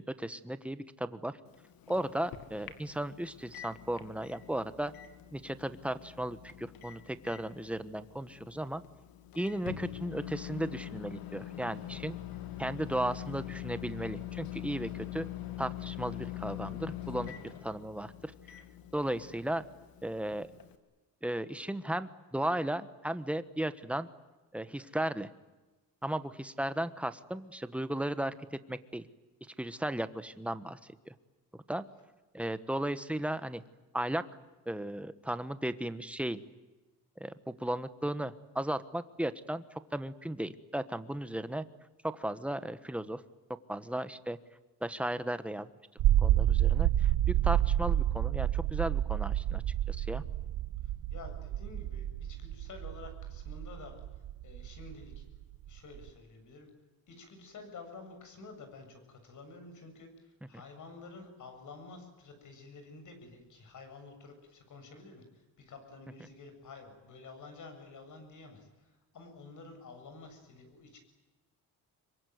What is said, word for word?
Ötesinde diye bir kitabı var. Orada e, insanın üst insan formuna, ya bu arada Nietzsche tabi tartışmalı bir figür, onu tekrardan üzerinden konuşuruz ama iyinin ve kötünün ötesinde düşünmeli diyor. Yani işin kendi doğasında düşünebilmeli. Çünkü iyi ve kötü tartışmalı bir kavramdır, bulanık bir tanımı vardır. Dolayısıyla e, e, işin hem doğayla hem de bir açıdan e, hislerle, ama bu hislerden kastım işte duyguları da hareket etmek değil, içgüdüsel yaklaşımdan bahsediyor burada. E, dolayısıyla hani ahlak e, tanımı dediğimiz şeyin e, bu bulanıklığını azaltmak bir açıdan çok da mümkün değil. Zaten bunun üzerine çok fazla e, filozof, çok fazla işte da şairler de yazmıştır bu konular üzerine. Büyük tartışmalı bir konu. Yani çok güzel bir konu aslında açıkçası ya. Ya dediğim gibi içgüdüsel olarak kısmında da e, şimdilik şöyle söyleyebilirim. İçgüdüsel davranma kısmına da ben çok katılamıyorum. Çünkü hayvanların avlanma stratejilerinde bile, ki hayvanla oturup kimse konuşabilir mi? Bir kaptanın birisi gelip hayır böyle avlanacağım böyle avlan diyemez. Ama onların avlanma stili, o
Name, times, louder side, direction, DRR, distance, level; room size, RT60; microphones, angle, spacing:
voice 1, 0.0-1.4 1.9-4.9 5.3-8.8 9.3-12.2 12.6-15.3 15.6-18.3 18.9-19.6 20.0-20.5 21.2-24.1 24.5-25.3 26.0-29.1 29.6-30.8 31.1-31.2 31.7-31.8 32.3-33.6 33.9-34.2 34.7-36.4 37.2-41.6 42.0-43.2 43.7-44.4 44.8-45.7 46.2-49.6 49.9-50.2, right 1 dB, 5° right, 12 dB, 1.2 m, -35 dB
Microwave oven, 1.4-20.8, left 12 dB, 80° left, 2.4 m, -44 dB
sound 1, 46.0-56.1, right 12 dB, 70° right, 1.0 m, -29 dB
voice 2, 50.8-54.0 54.4-55.2 55.7-56.7 57.1-71.0, left 3 dB, 60° left, 6 dB, 7.6 m, -50 dB
26.5 x 23.5 x 9.5 m, 1.2 s
cardioid pair, 140°, 35 cm